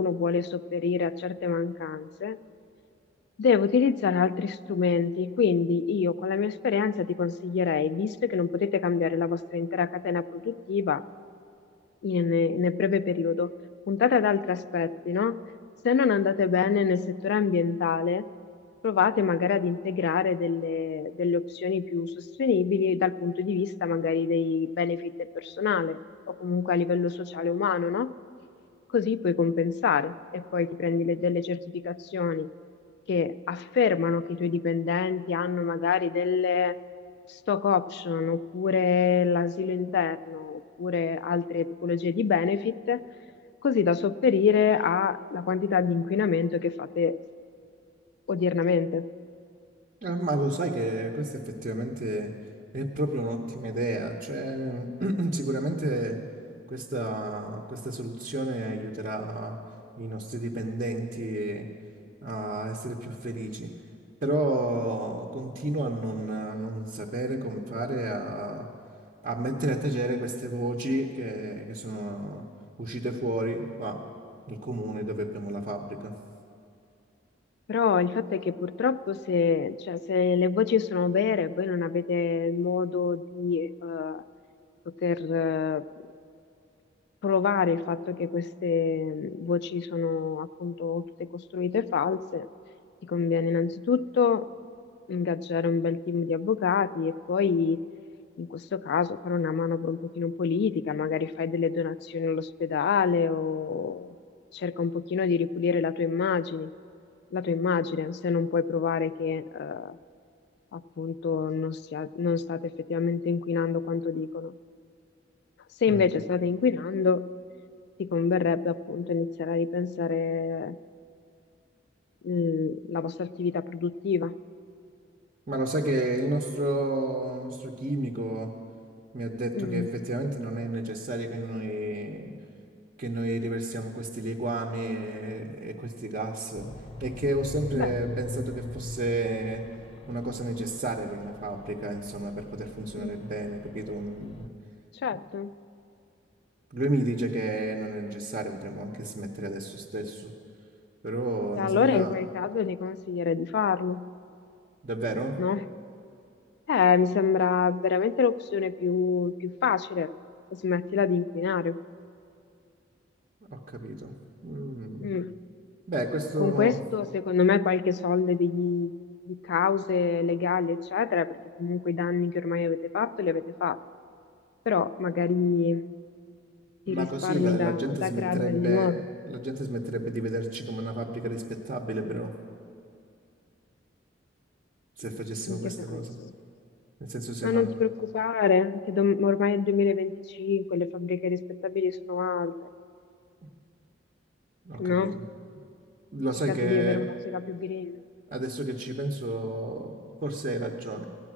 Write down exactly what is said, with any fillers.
uno vuole sopperire a certe mancanze, devo utilizzare altri strumenti. Quindi io con la mia esperienza ti consiglierei, visto che non potete cambiare la vostra intera catena produttiva in, nel breve periodo, puntate ad altri aspetti, no? Se non andate bene nel settore ambientale, provate magari ad integrare delle, delle opzioni più sostenibili dal punto di vista magari dei benefit del personale o comunque a livello sociale umano, no? Così puoi compensare e poi ti prendi le, delle certificazioni che affermano che i tuoi dipendenti hanno magari delle stock option oppure l'asilo interno oppure altre tipologie di benefit, così da sopperire alla quantità di inquinamento che fate odiernamente. Ah, ma lo sai che questa effettivamente è proprio un'ottima idea, cioè sicuramente questa, questa soluzione aiuterà i nostri dipendenti a essere più felici, però continuo a non, a non sapere come fare a, a mettere a tacere queste voci che, che sono uscite fuori qua nel comune dove abbiamo la fabbrica. Però il fatto è che purtroppo se, cioè, se le voci sono vere, voi non avete il modo di uh, poter uh, provare il fatto che queste voci sono appunto tutte costruite false, ti conviene innanzitutto ingaggiare un bel team di avvocati e poi in questo caso fare una manovra un pochino politica, magari fai delle donazioni all'ospedale o cerca un pochino di ripulire la tua immagine. la tua immagine, se non puoi provare che eh, appunto non, sia, non state effettivamente inquinando quanto dicono. Se invece state inquinando, ti converrebbe appunto iniziare a ripensare l- la vostra attività produttiva. Ma lo sai che il nostro, il nostro chimico mi ha detto che Mm. effettivamente non è necessario che noi, che noi riversiamo questi liquami e, e questi gas, e che ho Beh, sempre pensato che fosse una cosa necessaria per una fabbrica, insomma, per poter funzionare bene, capito? certo. Lui mi dice che non è necessario, potremmo anche smettere adesso stesso, però E mi allora in quel sembra caso ti consiglierei di farlo, davvero? no? Eh, mi sembra veramente l'opzione più, più facile. Smettila di inquinare. Ho capito. Mm. Mm. Beh, Con questo, questo secondo me, qualche soldo di, di cause legali, eccetera, perché comunque i danni che ormai avete fatto li avete fatti. Però magari ti Ma così risparmi la, la da, gente da crearne di nuovi. smetterebbe, la gente smetterebbe di vederci come una fabbrica rispettabile, però, se facessimo In che questa cosa. senso? Nel senso, se Ma non ti non... preoccupare, che dom- ormai è il duemilaventicinque, le fabbriche rispettabili sono alte, Ho no? capito. Lo Si sai tratta di avere che un'ottica più green. adesso che ci penso, forse hai ragione.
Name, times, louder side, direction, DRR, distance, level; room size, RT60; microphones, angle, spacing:
voice 1, 0.0-2.4 3.4-11.0 12.0-13.5 13.9-15.4 15.8-18.2 18.8-26.0 26.3-28.1 28.9-32.5 33.1-36.8 37.5-43.0 43.6-47.2 48.3-49.1 77.7-84.2 84.9-85.8 87.2-92.5 93.0-94.5 95.1-97.8 98.4-104.2 104.5-106.7 107.3-110.0 110.7-114.6 115.8-117.3 118.0-120.8 122.2-124.4 129.5-129.9 137.7-137.9 142.9-143.2 145.0-145.5 151.6-154.1 155.4-155.6 156.7-160.1 160.5-161.8 165.0-165.3 166.4-168.9 169.3-173.8 174.7-175.8 176.9-179.0 185.5-186.3 187.4-192.7 194.8-195.2 196.5-198.0, left 6 dB, 60° left, 17 dB, 0.3 m, -26 dB
voice 2, 50.0-52.3 52.7-56.2 56.7-59.6 60.0-61.7 62.2-63.7 64.2-68.7 69.2-72.4 72.8-74.0 74.5-76.1 115.9-116.0 125.5-128.5 129.1-132.3 133.0-136.7 137.0-139.6 140.1-144.5 146.7-150.3 151.0-152.2 154.8-155.4 163.5-164.1 164.4-165.1 165.9-166.8 176.9-179.0 179.3-182.3 185.0-186.2 187.0-187.7 194.6-195.2 196.1-197.0 198.3-201.1, right 1 dB, 40° right, 2 dB, 0.8 m, -31 dB
sound 1, 136.6-144.5, left 2 dB, 30° left, 0.7 m, -42 dB
15.5 x 9.5 x 6.1 m, 2.5 s
head